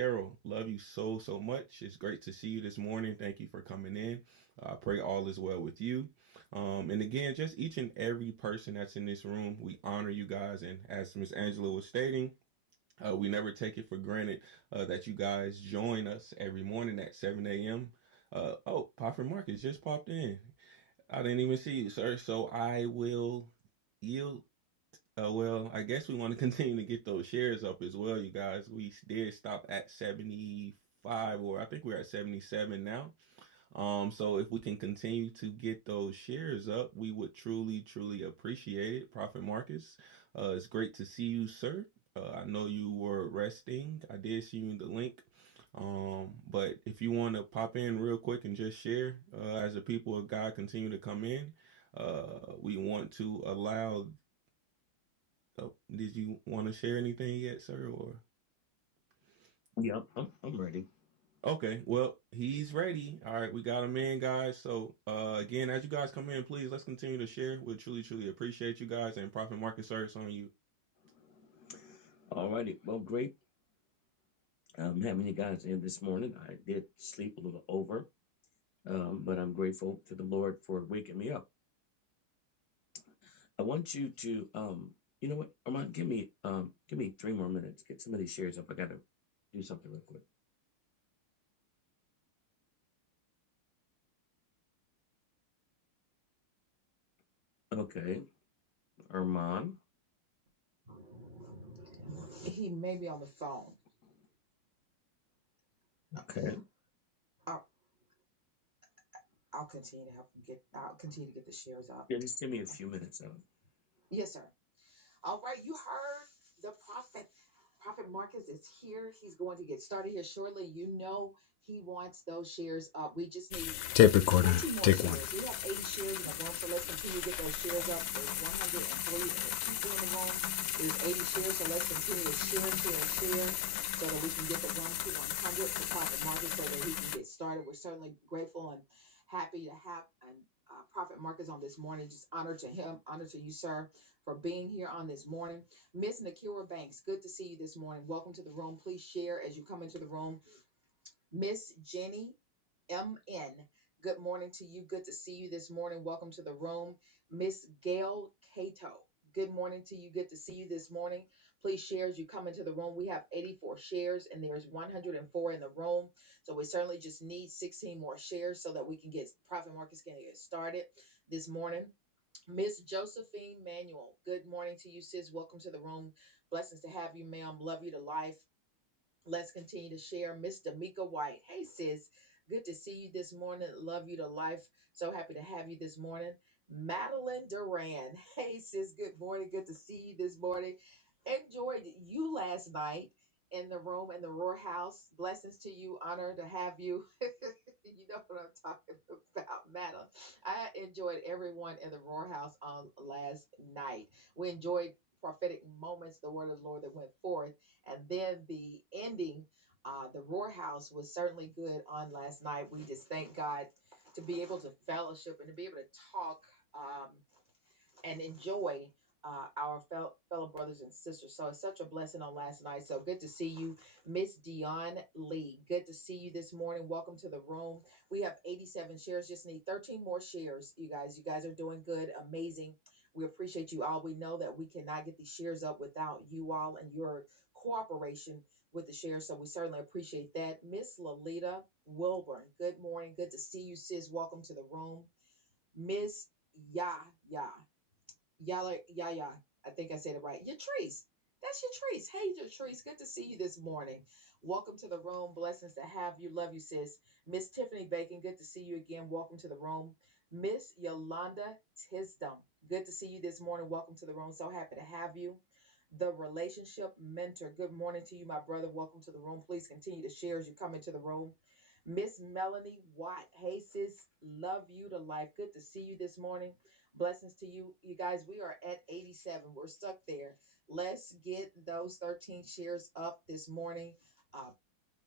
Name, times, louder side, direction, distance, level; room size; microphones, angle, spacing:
voice 1, 0.0-12.3 13.0-23.5 24.0-24.4 25.2-30.7 31.0-41.9 42.2-54.2 55.6-58.2 59.4-59.5 61.4-70.5, right 9 dB, 80° right, 0.9 m, -37 dB
voice 2, 59.8-60.9 71.1-73.3 74.7-78.0 78.8-81.4 83.2-84.9 85.2-89.0 89.5-90.2 97.7-98.3 99.1-99.8 106.1-106.6 112.1-113.4, left 6 dB, 70° left, 0.9 m, -37 dB
voice 3, 100.9-103.7 107.5-107.6 109.5-112.0 114.1-114.5 114.8-124.0 124.3-150.6 151.3-152.3 152.9-153.6 154.0-159.0 159.3-171.9 172.5-178.3 179.3-184.7 184.9-186.3 186.7-193.1 193.5-197.5 197.8-204.9 205.2-209.4 209.8-217.2 218.0-218.9 219.2-237.2 237.5-238.4 238.7-245.1 245.7-246.2 246.5-247.6 248.4-251.0 251.4-259.9 260.3-273.9 274.2-280.3 280.7-284.5, right 3 dB, 40° right, 0.7 m, -41 dB
sound 1, 123.5-137.2, left 12 dB, 90° left, 1.5 m, -32 dB
5.3 x 2.0 x 3.4 m
omnidirectional pair, 2.4 m